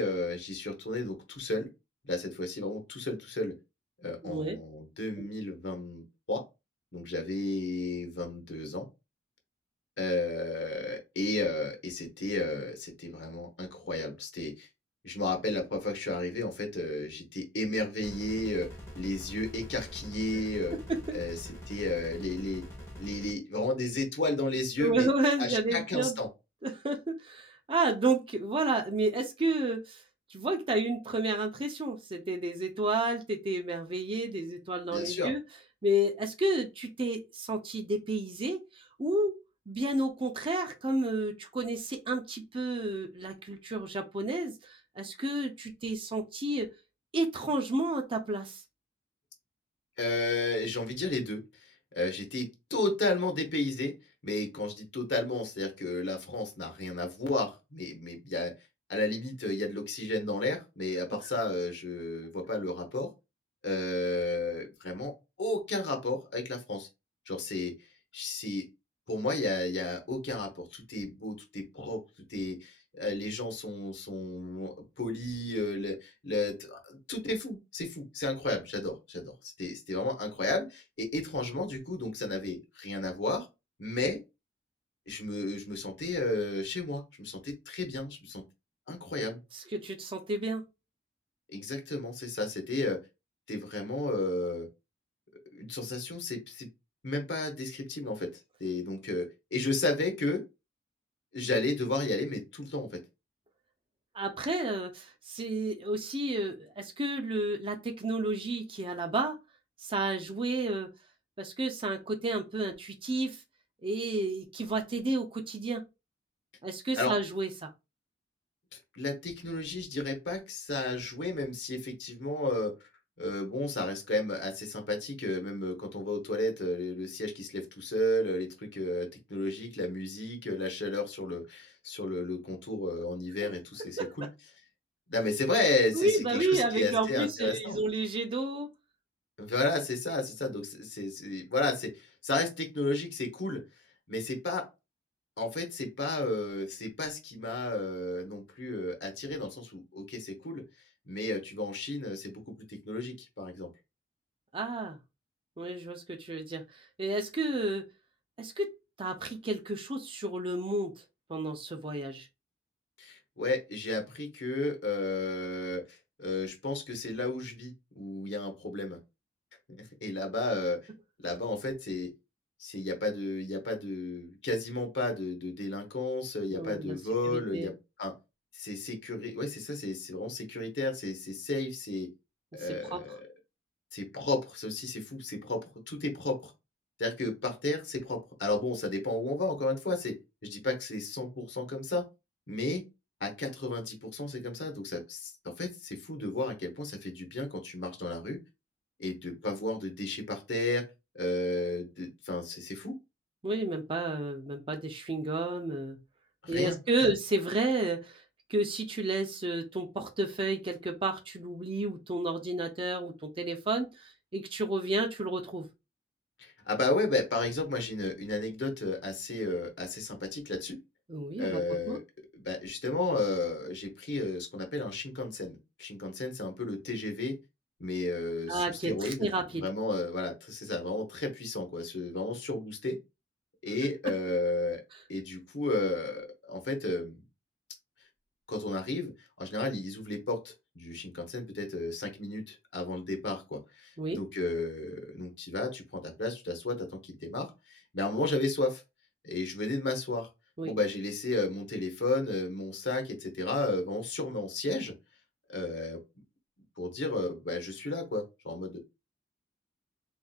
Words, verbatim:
Heu, j'y suis retourné donc tout seul. Là, cette fois-ci, vraiment tout seul, tout seul, heu, Ouais. en deux mille vingt-trois. Donc j'avais vingt-deux ans. Heu et heu et c'était, heu, c'était vraiment incroyable. C'était je me rappelle la première fois que je suis arrivé, en fait, heu, j'étais émerveillé, heu, les yeux écarquillés, heu heu, c'était, heu, les les les les vraiment des étoiles dans les yeux, Ouais, mais ouais, à j'allais chaque dire. instant. Ah donc voilà, mais est-ce que tu vois que tu as eu une première impression? C'était des étoiles, tu étais émerveillé, des étoiles dans Bien les sûr. yeux, mais est-ce que tu t'es senti dépaysé ou bien au contraire, comme, heu, tu connaissais un petit peu, heu, la culture japonaise, est-ce que tu t'es senti, heu, étrangement à ta place? Heu, j'ai envie de dire les deux. Heu, j'étais totalement dépaysé, mais quand je dis totalement, c'est-à-dire que la France n'a rien à voir, mais mais il y a à la limite, il y a de l'oxygène dans l'air, mais à part ça, heu, je vois pas le rapport. Heu, vraiment aucun rapport avec la France. Genre c'est c'est pour moi, il y a il y a aucun rapport. Tout est beau, tout est propre, tout est heu, les gens sont sont polis, heu, le le tout est fou, c'est fou, c'est incroyable, j'adore, j'adore. C'était c'était vraiment incroyable et étrangement, du coup, donc ça n'avait rien à voir, mais je me je me sentais, heu, chez moi. Je me sentais très bien, je me sentais incroyable. Est-ce que tu te sentais bien? Exactement, c'est ça. C'était, heu, c'était vraiment, heu, une sensation, c'est c'est même pas descriptible, en fait et donc heu et je savais que j'allais devoir y aller, mais tout le temps, en fait. Après, heu, c'est aussi, heu, est-ce que le la technologie qui est là-bas, ça a joué, heu, parce que c'est un côté un peu intuitif et qui va t'aider au quotidien? Est-ce que ça a Alors joué ça? la technologie, je dirais pas que ça a joué, même si effectivement, heu heu, bon, ça reste quand même assez sympathique, heu, même, heu, quand on va aux toilettes, heu, le le siège qui se lève tout seul, heu, les trucs, heu, technologiques, la musique, heu, la chaleur sur le sur le le contour, heu, en hiver et tout, c'est c'est cool. Non, mais c'est vrai, c'est Oui, c'est bah, quelque oui, chose qui est avec en assez plus, heu, ils intéressant. ont les jets d'eau. Voilà, c'est ça, c'est ça, donc c'est c'est c'est voilà, c'est ça reste technologique, c'est cool, mais c'est pas en fait, c'est pas, heu, c'est pas ce qui m'a, heu, non plus, heu, attiré dans le sens où, OK, c'est cool, mais heu, tu vas en Chine, heu, c'est beaucoup plus technologique, par exemple. Ah! Oui, je vois ce que tu veux dire et est-ce que, heu, est-ce que tu as appris quelque chose sur le monde pendant ce voyage? Ouais, j'ai appris que, heu heu, je pense que c'est là où je vis, où il y a un problème et là-bas, heu, là-bas, en fait, c'est c'est il y a pas de il y a pas de quasiment pas de de délinquance, il y a pas Ouais, de vol, il y a l'insécurité, enfin, c'est sécuri ouais, c'est ça, c'est c'est vraiment sécuritaire, c'est c'est safe, c'est, c'est propre. heu c'est propre, ça aussi c'est fou, c'est propre, tout est propre. C'est-à-dire que par terre, c'est propre. Alors bon, ça dépend où on va encore une fois, c'est je dis pas que c'est cent pour cent comme ça, mais à quatre-vingt-dix pour cent c'est comme ça. Donc ça c en fait, c'est fou de voir à quel point ça fait du bien quand tu marches dans la rue et de pas voir de déchets par terre, heu, de enfin c'est c'est fou. Oui, même pas, heu, même pas des chewing-gums, heu et est-ce Rien, que rien. c'est vrai, heu, que si tu laisses, heu, ton portefeuille quelque part, tu l'oublies ou ton ordinateur ou ton téléphone et que tu reviens, tu le retrouves? Ah bah ouais, bah, par exemple, moi j'ai une, une anecdote, heu, assez, heu, assez sympathique là-dessus. Oui, raconte-moi. Heu, bah, justement, heu, j'ai pris, heu, ce qu'on appelle un Shinkansen. Shinkansen, c'est un peu le T G V, mais heu, Ah, sous qui est très stéroïdes. rapide. Vraiment, heu, voilà, t c'est ça, vraiment très puissant quoi, ce vraiment surboosté et heu et du coup, heu, en fait, hem, quand on arrive, en général, ils ouvrent les portes du Shinkansen peut-être, heu, cinq minutes avant le départ, quoi. Oui, Donc heu, donc tu y vas, tu prends ta place, tu t'assois, tu attends qu'il démarre. Mais à un moment, j'avais soif et je venais de m'asseoir. Bon, oui. bah, j'ai laissé, heu, mon téléphone, heu, mon sac et cetera, heu, vraiment sur mon siège, heu, pour dire, heu: «Bah, je suis là», quoi. Genre en mode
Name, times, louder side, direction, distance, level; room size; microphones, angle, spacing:
voice 1, 0.0-1.7 2.0-3.5 4.0-6.4 6.9-8.9 10.0-14.7 15.0-18.7 18.9-20.8 21.1-22.6 23.0-25.1 25.4-26.3 34.9-35.3 50.0-51.4 52.0-53.9 54.2-58.5 58.9-63.1 63.6-65.1 65.4-66.9 67.3-67.7 68.1-68.7 69.1-72.0 72.3-83.5 83.8-84.2 85.1-88.4 88.9-89.4 91.5-93.0 93.5-94.7 95.5-96.7 97.0-98.3 98.6-100.4 101.3-102.9 116.9-117.1 118.7-122.7 123.2-134.3 135.1-137.8 139.4-143.6 144.1-144.6 145.4-150.6 151.1-152.4 152.7-153.7 163.0-169.0 169.7-170.8 171.2-172.1 172.6-177.7 178.0-178.1 178.5-182.1 182.5-183.2 183.9-185.6 185.9-186.5 187.0-190.1 190.4-192.0 192.5-192.8 193.2-195.3 195.6-198.4 199.0-200.9 201.1-203.0 206.4-207.1 216.4-220.8 221.4-222.0 222.3-227.3 227.8-229.3 229.5-233.0 233.6-234.8 235.1-237.2 238.5-239.1 239.4-248.8 249.2-250.3 250.6-254.9 255.5-256.0 256.8-258.8, left 2 dB, 85° left, 1.1 m, -33 dB
voice 2, 4.2-4.6 20.7-21.2 24.8-26.2 26.6-30.0 30.3-35.4 35.8-39.4 39.7-46.7 47.1-48.6 89.5-90.6 104.1-109.4 109.8-110.9 111.4-113.4 113.8-115.8 116.6-117.7 133.4-133.5 134.0-134.1 135.9-138.7 154.5-155.0 155.6-157.9 158.4-158.7 159.0-160.9 161.3-162.3 176.5-177.0 177.2-177.7 182.6-183.0 203.4-206.0 206.5-208.2 208.5-215.7 221.1-221.6 221.9-222.0 228.5-229.6 244.0-244.2 250.6-250.8, right 2 dB, 30° right, 0.6 m, -31 dB
sound 1, 18.0-23.3, equal, 15° left, 1.1 m, -45 dB
4.0 x 2.6 x 2.4 m
head